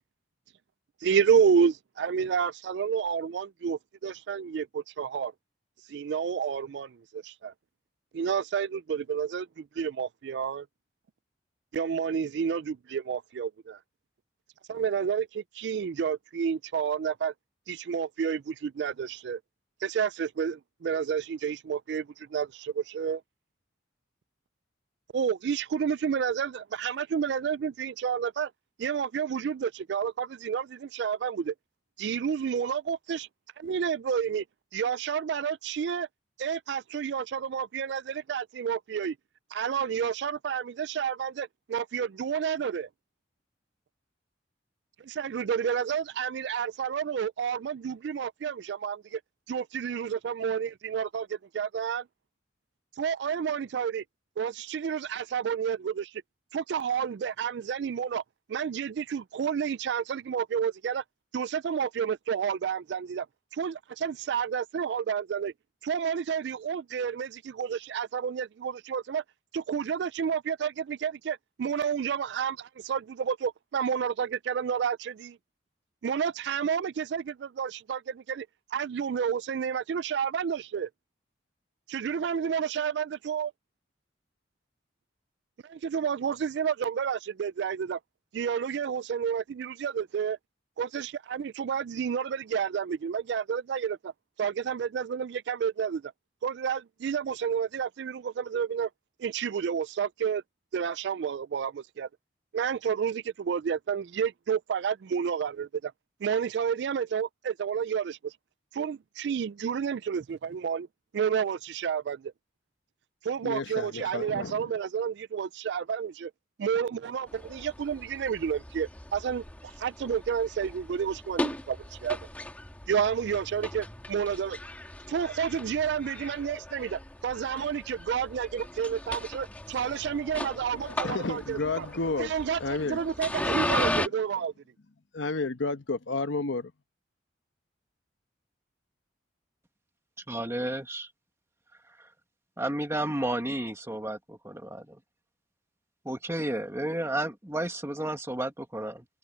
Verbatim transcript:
دیروز امیر ارسلان و آرمان جفتی داشتن یک و چهار زینا و آرمان میذاشتن. اینا سعید رودباری به نظر دوبلی مافیان یا مانی زینا دوبلی مافیا بودن؟ اصلا به نظر که کی اینجا توی این چهار نفر هیچ مافیایی وجود نداشته؟ کسی هستش به به نظرش اینجا هیچ مافیایی وجود نداشته باشه؟ او هیچ کدومتون به نظر همتون به نظرتون توی این چهار نفر یه مافیا وجود داشته که حالا کارت زینا رو دیدیم شهروند بوده. دیروز مونا گفتش امیر ابراهیمی یاشار برای چیه؟ ای پس تو یاشار و مافیا نداری قطعی مافیایی. الان یاشار رو فهمیده شهرونده مافیا دو نداره. این سعی رو داری به نظرت امیر ارسلان و آرمان دوبلی مافیا میشن با هم دیگه جفتی دیروز داشتن مانی زینا رو تارگت میکردن. تو آی مانی تایری واسه چی دیروز عصبانیت گذاشتی؟ تو که حال به همزنی مونا. من جدی تو کل این چند سالی که مافیا بازی کردم دو سه تا مافیا مثل تو حال به همزن دیدم. تو اصلا سردسته حال به همزن داری. تو مانی تایری اون قرمزی که گذاشتی عصبانیتی که گذاشتی واسه من تو کجا داشتی مافیا تارگت میکردی که مونا اونجا هم همسال بوده با تو؟ من مونا رو تارگت کردم ناراحت شدی؟ مونا تمام کسایی که داشتی تارگت میکردی از جمله حسین نعمتی رو شهروند داشته. چجوری فهمیدی مونا شهروند تو؟ من که تو بازپرسی زینا جان ببخشید بهت رأی دادم. دیالوگ حسین نعمتی دیروز یادته گفتش که امیر تو باید زینا رو بری گردن بگیری. من گردنت نگرفتم تارگت هم بهت نزدم یکم بهت نزدم. گفت دیدم حسین نعمتی رفته بیرون گفتم بذار ببینم این چی بوده. استاد که درخشان واقعا بازی کرده. من تا روزی که تو بازی هستم یک دو فقط مونا قرار بدم. مانی تایری هم احتمال- احتمالاً یادش باشه چون چی جوری نمیتونست بفهمی مانی مونا واسه چی شهرونده. تو مرسی مافیا باشی امیر نفر ارسلان به نظرم دیگه تو بازی شهروند میشه. مو- مونا مانی یه کدوم دیگه نمیدونم که اصلا حتی ممکن همین سعید رودباری باشه که من دیروز کاورش کردم یا همون یاشاری که مونا داره. تو خودتو جرم بدی من نکس نمیدم تا زمانی که گارد نگه ترم تموم شده چالش هم میگیرم از آلمان دوباره تارگت میکنم. گاد گفت اینقدر تکرار امیر میکنم بعد میفهمی برو بهادری. امیر گاد گفت آرمان برو. چالش من میدم مانی صحبت بکنه بعدم. اوکیه ببین ام- وایس بذار من صحبت بکنم.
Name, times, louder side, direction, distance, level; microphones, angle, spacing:
voice 1, 1.0-5.3 5.9-7.5 8.1-10.7 11.7-13.8 14.7-17.3 17.7-19.4 19.8-23.2 25.1-28.5 28.8-31.5 32.0-33.3 33.6-34.4 34.7-36.1 36.4-39.1 39.5-42.9 45.0-49.2 49.5-52.0 53.0-54.0 54.4-56.1 56.5-58.2 58.5-61.0 61.3-63.3 63.5-65.5 65.8-69.2 69.5-75.4 76.0-78.5 78.7-80.9 81.9-83.5 85.6-88.0 88.3-90.4 90.8-94.1 94.4-96.1 96.4-98.9 99.2-100.4 100.7-102.1 102.5-105.9 106.2-108.3 108.7-110.9 111.1-112.3 113.2-116.3 116.6-119.4 119.8-122.2 122.9-124.6 125.1-131.9 132.2-132.6 132.9-134.5, right 7 dB, 65° right, 0.3 m, -30 dB
voice 2, 113.4-114.7 130.6-133.1 133.5-133.7 134.3-134.4 135.1-136.7, left 3 dB, 85° left, 1.1 m, -32 dB
sound 1, 117.3-134.1, left 1 dB, 10° left, 2.2 m, -37 dB
voice 3, 140.3-141.1 142.0-142.1 142.6-145.0 146.1-149.1, right 1 dB, 15° right, 1.8 m, -32 dB
head